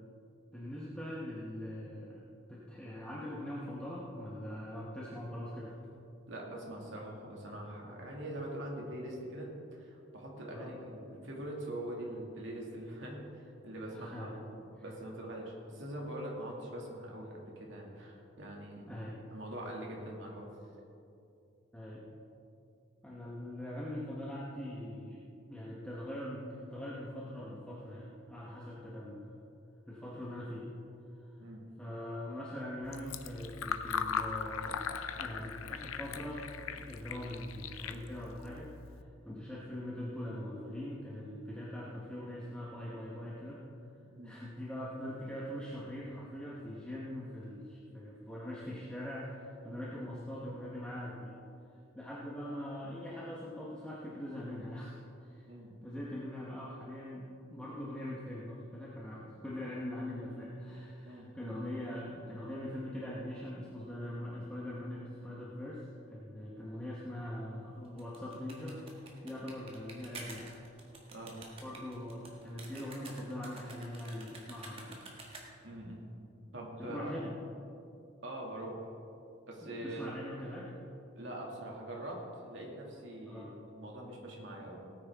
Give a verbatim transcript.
بالنسبة لل بت... يعني عندك أغنية مفضلة ولا بتسمع وخلاص كده؟ لا بسمع الصراحة وخلاص. انا ح- يعني زي ما تقول عندي بلاي ليست كده، بحط الاغاني الفيفوريتس، وهو دي البلاي ليست اللي, اللي بسمعها. بس ما تغيرش. بس زي ما بقول لك ما كنتش بسمع قوي قد كده يعني. يعني أي الموضوع قل جدا مع الوقت. أي أنا الأغاني المفضلة عندي يعني بتتغير بتتغير من فترة لفترة، يعني على حسب كده ال- الفترة اللي أنا فيها. مم. فمثلا يعني في كنت ال يعني في آخر فترة، اللي هو من أسبوعين كده ولا حاجة، كنت شايف فيلم ديدبول أند وولفرين. كان البداية بتاعته كان فيه أغنية اسمها باي باي باي كده. مم. دي بقى فضلت كده طول الشهرين حرفيا في الجيم، في, ال... في... في... وأنا ماشي في الشارع، وأنا راكب مواصلات، الأغنية دي معايا على ريبيت لحد بقى ما أي حاجة أصلا تقعد تسمعها كتير بتزهق منها يعني. مم. فزهقت منها بقى، وحاليا برضه أغنية من فيلم. واخد بالك أنا كل الأغاني اللي عندي من الأفلام. مم. كان أغنية كان أغنية من فيلم كده أنيميشن اسمه سبايدر مان سبايدر مان إنتو سبايدر فيرس. كان كان أغنية اسمها واتساب نينجا. دي يعتبر أغنية قديمة، اه. برضه كانت دي الأغنية المفضلة عندي حاليا يعني اللي بسمعها على طول. مم. طب، بتروح جيم؟ اه بروح. بس بتسمع أغاني وأنت هناك؟ لا بصراحة جربت، لقيت نفسي اه. الموضوع مش ماشي معايا قوي.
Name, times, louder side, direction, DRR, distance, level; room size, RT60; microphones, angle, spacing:
voice 1, 0.5-2.2 2.5-5.7 10.5-10.7 13.9-14.4 14.8-14.9 18.9-19.2 21.7-22.0 23.0-29.4 29.9-30.7 31.1-31.5 31.8-36.4 36.8-43.6 44.2-51.3 51.9-55.5 55.8-68.8 69.2-70.5 71.6-75.0 76.8-77.3 79.6-80.7 83.3-83.6, left 1 dB, 5° left, -6 dB, 1.1 m, -42 dB
voice 2, 6.3-18.9 19.3-20.5 31.4-31.6 44.1-44.3 49.7-49.9 55.5-55.7 61.0-61.3 71.1-71.4 75.6-76.0 76.5-77.1 78.2-78.9 79.5-80.1 81.2-84.8, right 1 dB, 60° right, -2 dB, 2.3 m, -43 dB
Fill (with liquid), 32.8-39.0, left 6 dB, 85° left, 0.6 m, -39 dB
sound 1, 67.8-75.7, right 3 dB, 25° right, 1.6 m, -50 dB
17.5 x 9.4 x 3.6 m, 2.7 s
head